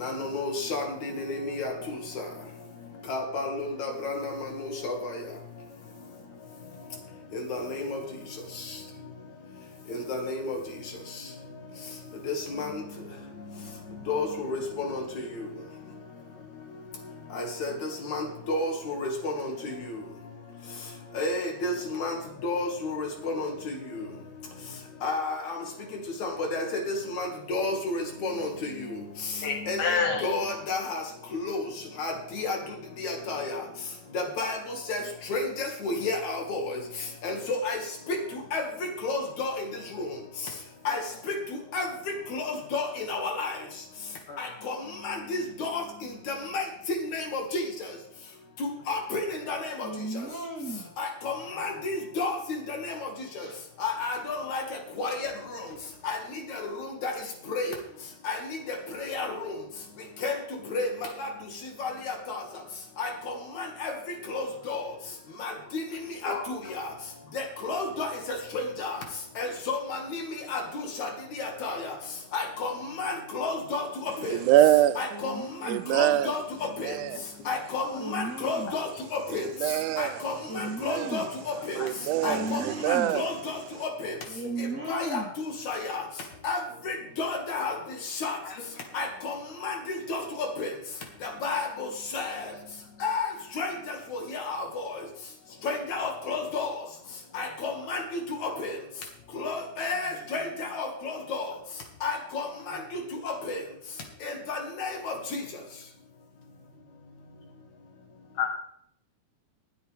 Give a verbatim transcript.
Nanono shande nenemia tulsa. Kabalunda branda manosavaya. In the name of Jesus. In the name of Jesus. This month, doors will respond unto you. I said this month, doors will respond unto you. Hey, this month, doors will respond unto you. Uh, I'm speaking to somebody. I said this month, doors will respond unto you. Amen. And the door that has closed, the Bible says strangers will hear our voice. And so I speak to every closed door in this room. I speak to every closed door in our lives. I command these doors in the mighty name of Jesus to open in the name of Jesus. I command these doors in the name of Jesus. I, I don't like a quiet room. I need a room that is prayer. I need a prayer room. We came to pray. I command every closed door. The closed door is a stranger. And so manimi adu shadidi ataya. I command closed door to open. Amen. I command closed door to open. Amen. I command closed door to open. Amen. I command closed door to open. Amen. I command closed door to open. Ibaya tu shaya. Every door that has been shut, I command this door to open. The Bible says, and strangers will hear our voice. Stranger of closed doors, I command you to open. Close, eh, stranger of closed doors, I command you to open in the name of Jesus.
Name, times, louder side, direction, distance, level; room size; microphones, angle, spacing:
voice 1, 0.0-1.7 2.2-2.3 3.1-4.9 7.5-8.0 10.1-10.6 12.3-12.8 14.1-15.0 17.3-17.7 18.1-19.5 21.1-22.2 22.4-23.8 25.0-25.6 26.2-28.7 29.7-29.8 30.2-31.0 31.3-31.6 32.0-32.6 33.0-33.5 34.1-34.6 34.9-35.0 35.3-36.8 37.2-37.8 38.5-38.6 39.0-39.5 40.0-40.1 40.8-41.0 41.7-41.9 42.3-43.5 44.4-44.7 45.0-45.8 46.3-46.6 47.1-47.6 48.9-49.2 49.5-49.7 51.0-52.3 52.7-52.8 53.8-54.6 55.0-55.3 56.0-56.2 57.0-57.1 57.6-57.7 58.2-58.4 59.1-59.3 60.2-60.3 60.7-60.9 61.2-61.3 61.8-62.4 63.0-63.3 63.8-63.9 64.3-64.8 65.4-65.5 66.2-66.9 67.3-68.4 68.8-68.9 69.4-70.2 70.5-70.6 71.0-71.1 71.4-71.8 72.3-72.7 73.0-73.8 74.2-74.4 75.0-75.3 75.9-76.4 76.8-76.9 77.5-78.9 79.3-79.4 80.0-81.3 81.7-81.8 82.2-82.6 82.9-83.5 83.8-84.1 84.9-85.2 85.7-86.0 86.4-86.6 86.9-87.7 88.2-88.4 88.9-89.3 89.6-90.2 90.6-90.7 91.2-91.9 92.1-92.3 93.0-93.3 93.6-93.7 94.3-94.6 95.6-96.7 97.3-98.0 98.4-98.7 99.3-101.4 102.0-102.8 103.2-103.6 104.2-105.4, left 3 dB, 70° left, 3.4 m, -31 dB
voice 2, 29.4-30.3 40.9-41.0 44.3-44.6 51.4-51.8 65.6-65.7 66.2-66.5 76.8-78.0 78.6-78.8 79.4-79.5 80.6-81.1 81.5-81.9 88.4-89.0 92.2-92.3 95.5-95.7 97.1-97.4 108.4-108.5, left 5 dB, 85° left, 3.5 m, -34 dB
voice 3, 49.8-50.9 53.4-53.6 75.1-75.9 78.0-78.7 80.5-81.3 82.2-83.2 84.3-85.3, right 2 dB, 35° right, 1.6 m, -35 dB
voice 4, 74.3-75.0 75.6-76.3 76.8-77.2 79.6-80.2 80.9-81.2 81.8-83.3, right 13 dB, 85° right, 2.0 m, -24 dB
20.5 x 8.4 x 3.5 m
omnidirectional pair, 3.5 m